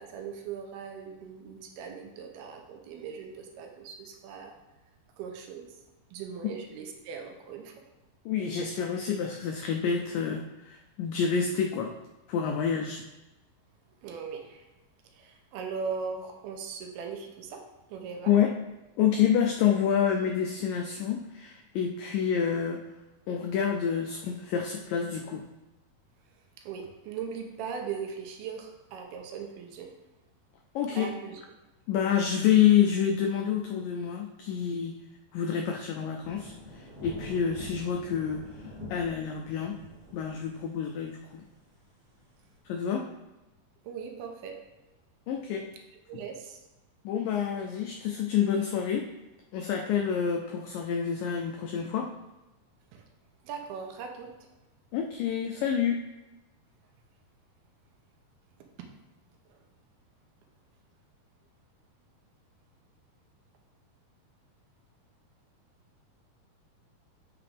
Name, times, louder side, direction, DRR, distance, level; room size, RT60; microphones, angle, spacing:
voice 1, 0.0-4.5 5.2-5.7 6.1-7.7 14.0-14.7 15.1-17.6 17.9-18.3 26.6-29.9 30.9-31.4 43.8-44.6 45.9-46.6 52.9-53.0 53.4-54.4 58.8-58.9 59.5-59.6, right 6 dB, 80° right, 3 dB, 2.7 m, -39 dB
voice 2, 8.3-11.9 12.3-13.0 18.3-18.5 19.0-22.8 23.3-25.4 30.8-31.1 31.9-34.9 35.3-36.5 37.0-38.4 38.9-39.8 40.1-41.4 42.7-43.1 45.3-45.7 47.1-49.1 49.5-52.1 54.9-56.0, left 8 dB, 85° left, 2 dB, 1.9 m, -28 dB
Thunder / Rain, 36.2-42.6, left 1 dB, 15° right, 1.6 m, -46 dB
8.3 x 5.9 x 3.4 m, 1.0 s
omnidirectional pair, 4.6 m